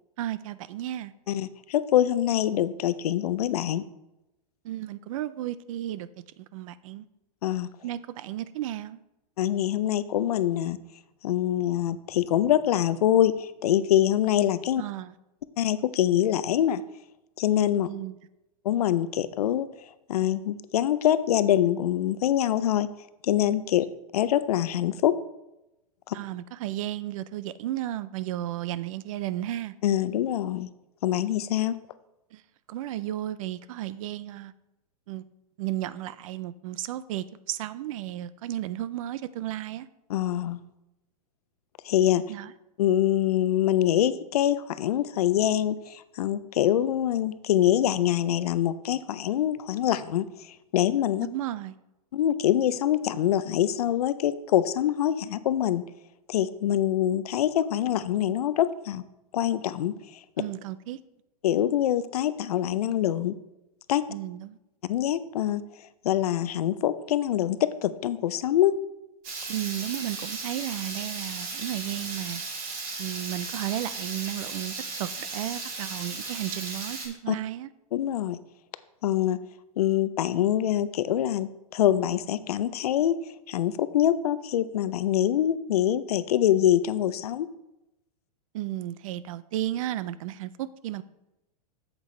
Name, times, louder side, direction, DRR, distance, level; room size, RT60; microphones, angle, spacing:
voice 1, 0.2-1.1 4.6-6.1 6.4-7.1 7.8-9.0 14.8-15.1 17.8-18.1 26.1-29.7 32.3-32.4 32.7-34.5 35.1-35.2 35.6-39.9 42.3-42.5 51.2-51.7 60.4-61.0 64.1-64.6 69.5-72.4 73.0-77.7 88.5-91.0, right 13 dB, 60° right, 16 dB, 0.5 m, -33 dB
voice 2, 1.3-3.8 7.4-7.7 9.4-10.8 11.2-14.8 15.6-16.8 17.4-17.9 18.6-19.7 20.1-22.9 23.2-23.9 24.1-25.2 26.1-26.2 29.8-30.7 31.0-31.8 40.1-40.6 41.8-42.2 42.8-51.3 52.1-55.8 56.3-59.0 59.3-59.9 61.4-63.4 63.9-64.0 64.9-65.6 66.0-68.8 77.3-77.4 77.9-78.4 79.0-79.4 79.8-83.2 83.5-87.5, left 11 dB, 80° left, 15 dB, 0.5 m, -24 dB
Water tap faucet / Liquid, 69.2-77.1, right 3 dB, 45° right, 2.9 m, -36 dB
8.3 x 7.3 x 3.2 m, 0.93 s
hypercardioid pair, 130°, 19 cm